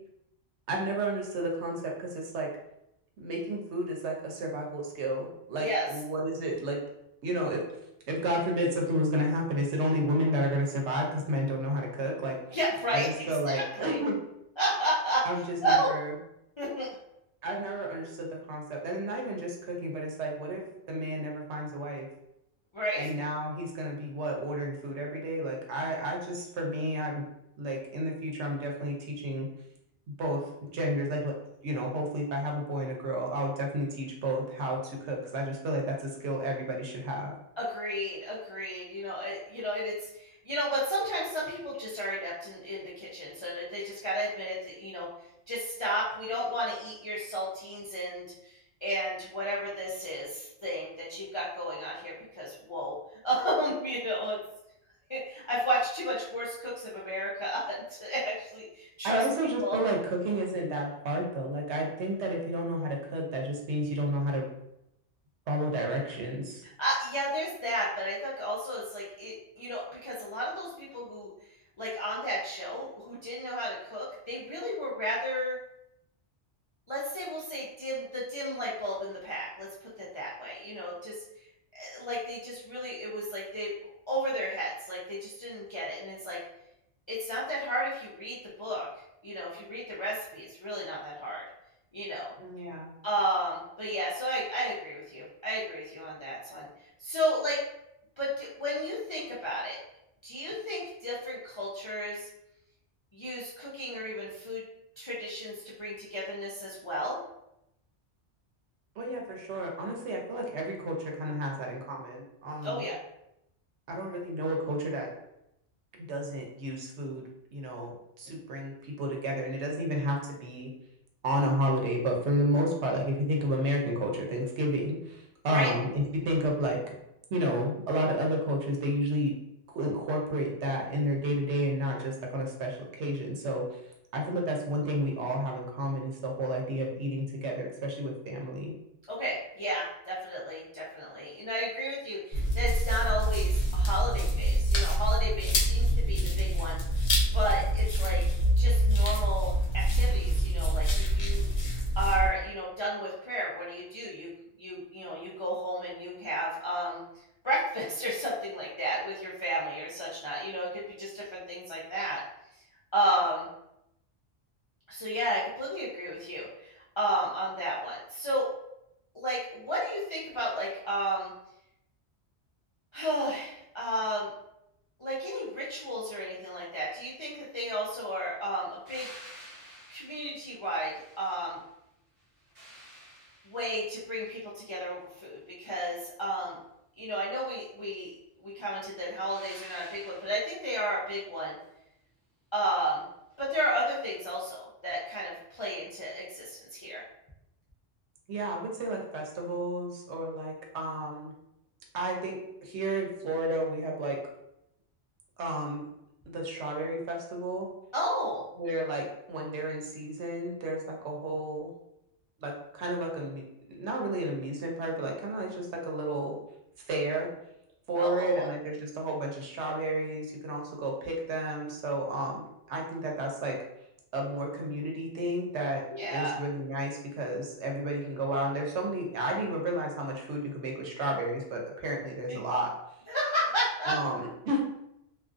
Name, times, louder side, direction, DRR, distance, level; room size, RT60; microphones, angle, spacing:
voice 1, 0.7-2.5 3.2-6.8 7.2-7.6 8.1-12.4 12.9-13.0 13.3-14.2 15.2-16.1 17.4-22.1 23.0-27.2 27.6-29.5 30.1-31.3 31.6-37.3 59.0-64.5 65.5-66.6 92.4-93.0 109.0-112.9 113.9-115.1 116.1-120.7 121.2-126.8 127.3-129.3 129.7-133.8 134.1-138.7 198.3-201.3 201.9-204.2 205.4-205.9 206.3-207.7 208.6-211.7 212.4-213.4 213.7-216.4 216.9-217.3 217.9-223.6 224.1-232.7 233.9-234.6, right 1 dB, 80° right, 0 dB, 0.9 m, -31 dB
voice 2, 12.5-14.0 14.6-15.3 15.6-15.9 16.6-16.9 22.7-23.0 37.6-45.1 45.5-53.0 53.2-54.4 55.1-59.3 59.6-59.8 66.8-71.3 71.8-75.6 76.9-79.7 80.0-81.1 81.8-83.7 84.1-86.4 87.1-88.9 89.2-91.4 91.9-92.3 93.0-96.7 97.0-97.6 98.2-99.8 100.2-102.3 103.1-104.6 105.0-107.2 112.6-113.0 125.5-125.7 139.1-147.0 147.3-148.2 148.6-151.4 152.0-154.3 154.6-157.0 157.4-162.2 162.9-163.5 164.9-168.5 169.1-171.3 172.9-174.3 175.0-179.1 179.9-181.6 183.4-186.6 187.0-191.6 192.5-193.0 193.4-197.0 207.9-208.4 218.0-218.5 225.9-226.4 232.3-232.4 233.1-233.9, equal, 50° left, -8 dB, 0.3 m, -33 dB
sound 1, 142.3-152.3, equal, 75° left, 0.9 m, -26 dB
sound 2, 178.9-181.8 182.2-183.9 189.3-190.7 193.3-193.4, equal, 40° right, 0.9 m, -51 dB
2.4 x 2.3 x 2.4 m, 0.81 s
omnidirectional pair, 1.1 m